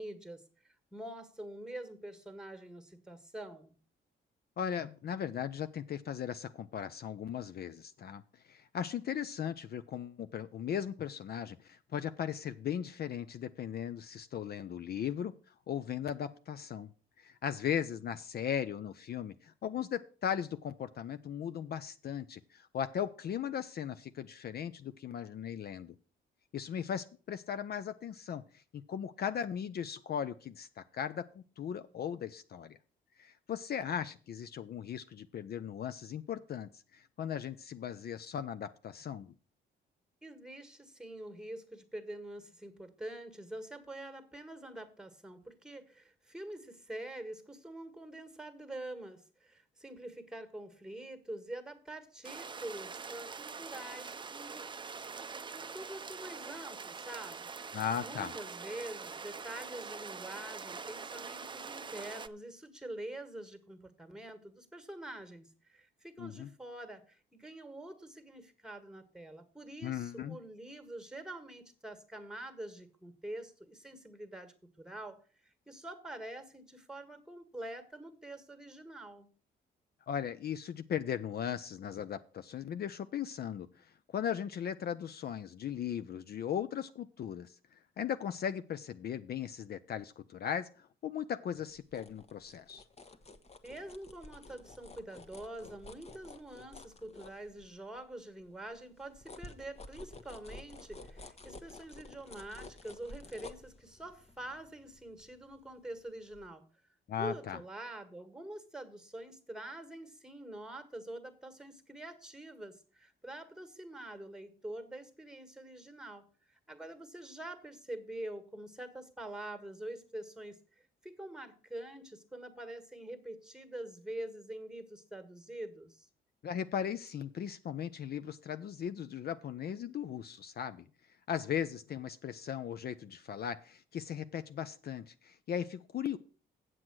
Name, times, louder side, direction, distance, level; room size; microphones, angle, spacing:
voice 1, 0.0-3.8 40.2-54.6 55.5-79.3 93.6-106.6 107.2-120.6 121.0-126.1, right 1 dB, 5° right, 1.7 m, -46 dB
voice 2, 4.6-16.9 17.2-26.0 26.5-32.8 33.2-39.3 57.7-58.3 66.2-66.5 69.8-70.4 80.1-87.6 88.0-92.8 107.1-107.6 126.4-130.8 131.3-136.2, left 9 dB, 50° left, 0.5 m, -38 dB
sound 1, 52.2-62.3, right 5 dB, 25° right, 0.5 m, -44 dB
sound 2, 91.7-98.0 98.4-105.9 106.3-106.5, left 2 dB, 30° left, 1.2 m, -52 dB
7.8 x 7.7 x 6.1 m
cardioid pair, 90°, 20 cm